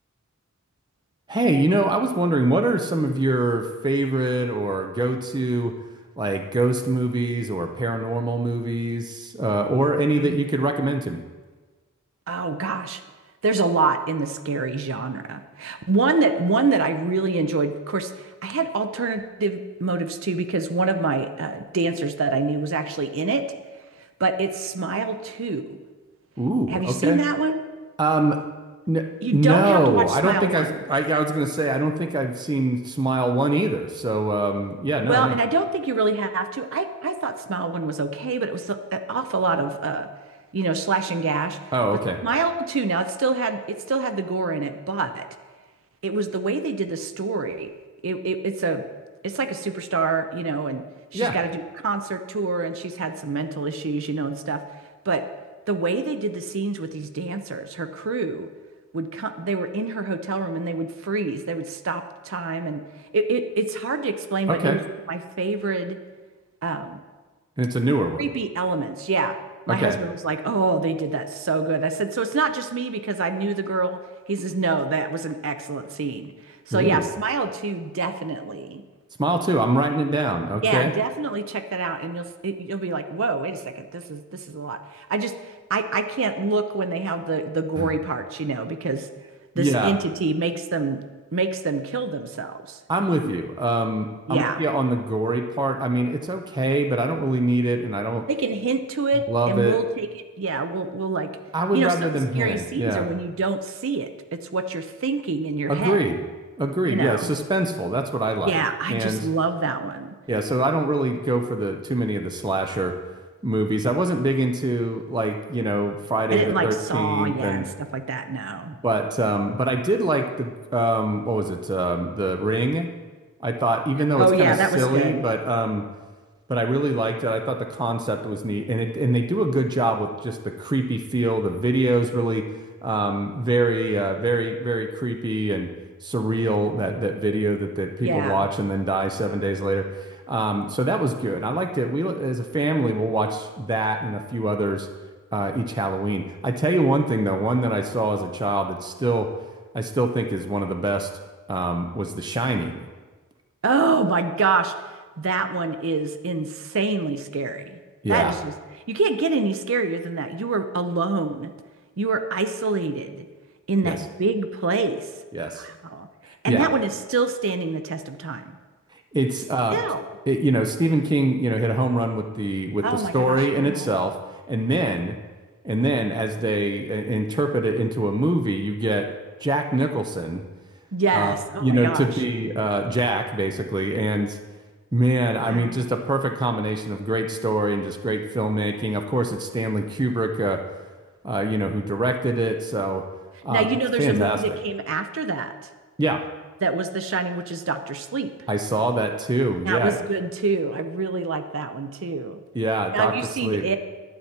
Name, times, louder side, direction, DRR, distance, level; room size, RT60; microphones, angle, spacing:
voice 1, 1.3-5.7 6.2-11.2 26.4-27.2 28.0-28.4 28.9-35.3 41.7-42.2 51.1-51.3 64.5-64.8 67.6-68.3 69.7-70.0 76.7-77.0 79.2-80.9 87.8-87.9 89.6-89.9 92.9-98.3 99.3-99.8 101.5-103.1 105.7-106.2 106.6-108.6 108.9-109.2 110.3-113.0 113.4-117.6 118.8-122.9 123.4-125.9 126.5-132.5 132.8-135.7 136.0-144.9 145.3-149.3 149.7-151.1 151.5-152.8 158.0-158.3 163.8-163.9 165.3-165.6 166.5-166.7 169.1-169.8 170.3-174.1 174.5-175.2 175.6-179.1 179.4-180.4 181.2-181.3 181.6-184.4 184.9-190.6 191.2-193.0 193.4-193.7 194.0-194.4 196.0-196.3 198.5-200.0 202.5-203.1 203.4-203.7, right 2 dB, 20° right, 6 dB, 0.7 m, -24 dB
voice 2, 12.3-13.0 13.4-23.4 24.2-25.6 26.7-27.6 29.2-30.8 35.1-40.1 40.5-41.7 42.2-45.2 46.0-47.7 48.0-48.9 49.2-50.8 51.1-54.6 55.1-55.2 55.7-58.5 58.9-64.8 65.1-66.0 66.6-67.0 68.2-69.4 69.7-74.0 74.3-78.8 80.6-89.1 89.6-91.0 91.3-92.8 93.2-93.3 94.3-94.6 98.3-100.1 100.4-101.3 101.7-102.1 102.3-106.0 106.8-107.3 108.4-110.2 116.3-118.7 124.2-125.2 138.0-138.5 153.6-157.8 158.1-158.5 158.9-161.5 162.0-163.2 163.7-165.1 165.5-166.1 166.4-168.4 169.7-170.0 172.8-173.9 180.9-182.1 185.4-185.9 193.5-195.5 196.6-198.3 199.6-202.4 202.9-203.8, right 4 dB, 65° right, 10 dB, 0.6 m, -25 dB
11.5 x 9.4 x 4.4 m, 1.3 s
head